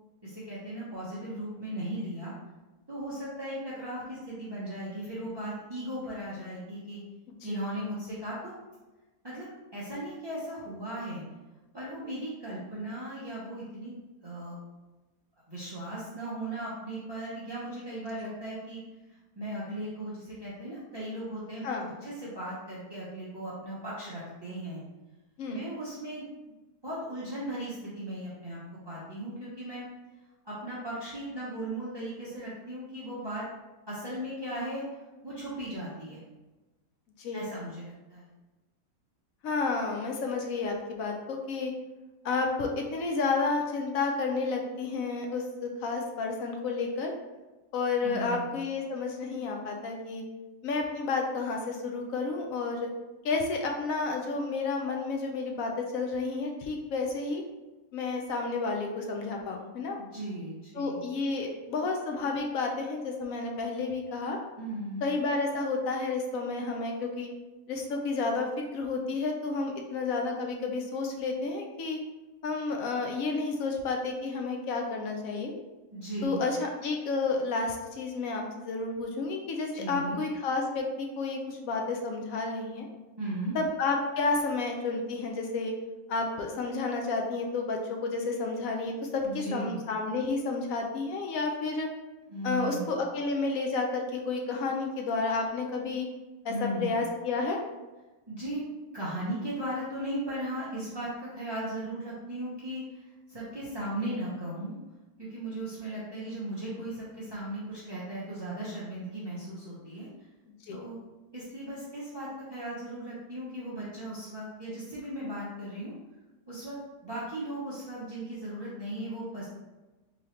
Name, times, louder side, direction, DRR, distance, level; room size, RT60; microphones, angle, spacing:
voice 1, 0.2-2.3 2.9-7.0 7.4-8.5 9.2-11.2 11.7-14.6 15.5-18.8 19.1-24.8 25.5-26.6 26.8-28.6 28.8-29.8 30.4-33.5 33.9-34.8 35.2-36.2 37.3-38.3 48.0-48.5 60.0-61.0 64.6-65.1 75.9-76.4 79.7-80.2 83.2-83.6 89.2-89.8 92.3-92.9 96.5-96.9 98.3-104.8 105.2-110.1 110.7-111.0 111.3-115.9 116.5-116.8 117.0-119.5, right 1 dB, 35° right, -9 dB, 0.4 m, -37 dB
voice 2, 39.4-41.7 42.2-47.1 47.7-50.2 50.6-52.9 53.2-57.4 57.9-60.0 60.7-64.4 65.0-67.3 67.7-72.0 72.4-75.5 76.2-82.9 83.5-85.7 86.1-91.9 92.4-96.1 96.4-97.6 110.7-110.8, left 3 dB, 70° left, 2 dB, 0.8 m, -31 dB
3.8 x 2.9 x 3.1 m, 1.1 s
omnidirectional pair, 1.8 m